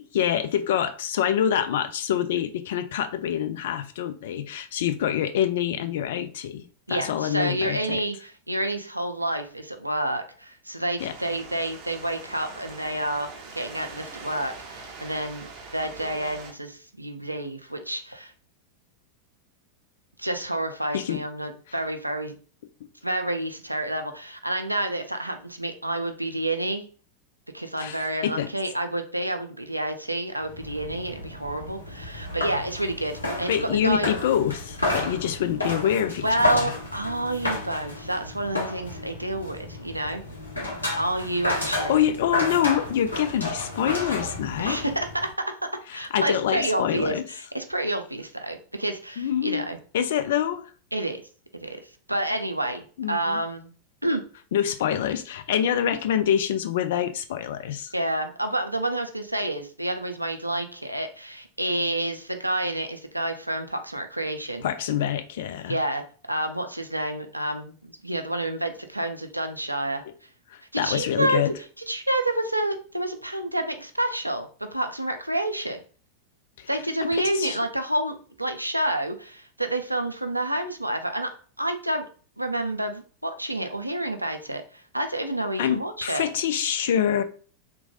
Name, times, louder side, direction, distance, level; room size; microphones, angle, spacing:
voice 1, 0.1-8.0 11.0-11.1 20.9-21.2 27.8-28.5 33.5-36.3 36.5-36.7 41.7-44.8 45.9-47.2 49.2-49.7 49.9-50.7 53.0-53.4 54.5-57.9 64.6-65.8 70.5-71.5 76.6-76.7 77.0-77.6 85.6-87.2, left 9 dB, 55° left, 0.3 m, -26 dB
voice 2, 6.9-18.3 20.2-22.3 23.0-26.8 27.5-34.1 36.2-40.2 41.0-42.0 44.6-49.8 50.9-51.2 51.5-53.7 54.0-54.2 57.9-64.6 65.7-70.0 70.7-71.4 71.8-75.8 76.7-82.1 82.4-86.3, right 1 dB, 85° right, 0.3 m, -29 dB
sound 1, 11.0-16.5, right 4 dB, 40° right, 0.6 m, -42 dB
sound 2, 30.4-45.3, left 2 dB, 80° left, 0.7 m, -32 dB
2.9 x 2.2 x 2.8 m
figure-of-eight pair, 90°, 0 cm